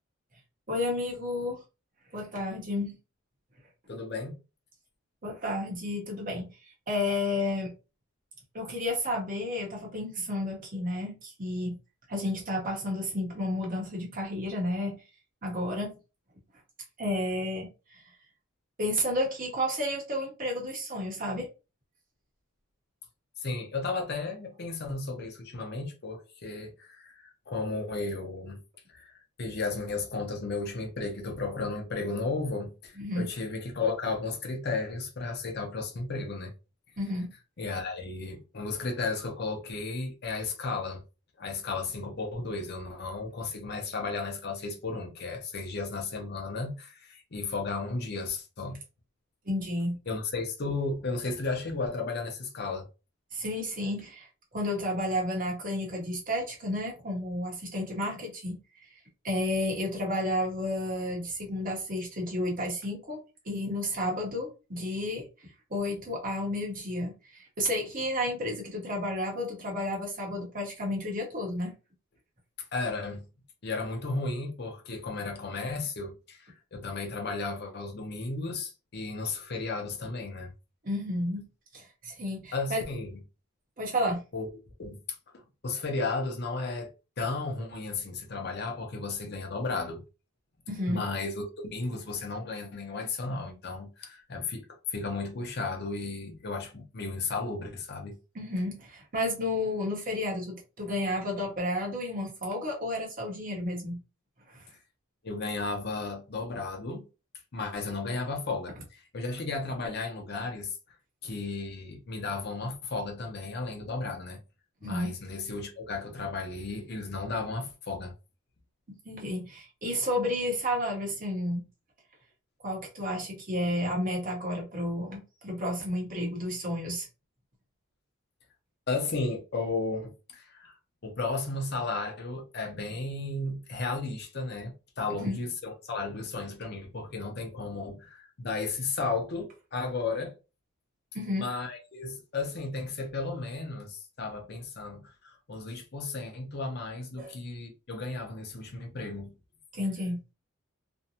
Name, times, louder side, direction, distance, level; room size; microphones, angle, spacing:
voice 1, 0.7-1.6 2.1-3.0 5.2-7.7 8.5-11.8 12.1-15.0 15.4-16.0 17.0-18.1 18.8-21.5 33.0-33.3 37.0-37.3 49.4-50.0 53.3-58.6 59.2-71.7 80.8-81.4 81.7-82.8 83.8-84.2 90.7-91.0 98.3-104.0 104.5-104.7 114.8-115.1 119.0-121.6 122.6-127.1 135.2-135.4 141.1-141.5 147.2-147.3 149.7-150.2, left 1 dB, 40° right, 0.9 m, -31 dB
voice 2, 3.9-4.3 23.4-28.6 28.9-36.5 37.6-41.0 41.4-48.8 50.1-52.8 72.7-73.2 73.6-80.5 82.5-83.2 84.3-84.5 84.8-86.9 87.2-90.0 90.9-98.1 105.2-107.0 107.5-110.8 111.2-114.4 114.8-118.1 128.9-130.8 131.0-140.3 141.4-149.3, left 3 dB, 45° left, 0.6 m, -34 dB
2.6 x 2.1 x 2.8 m
head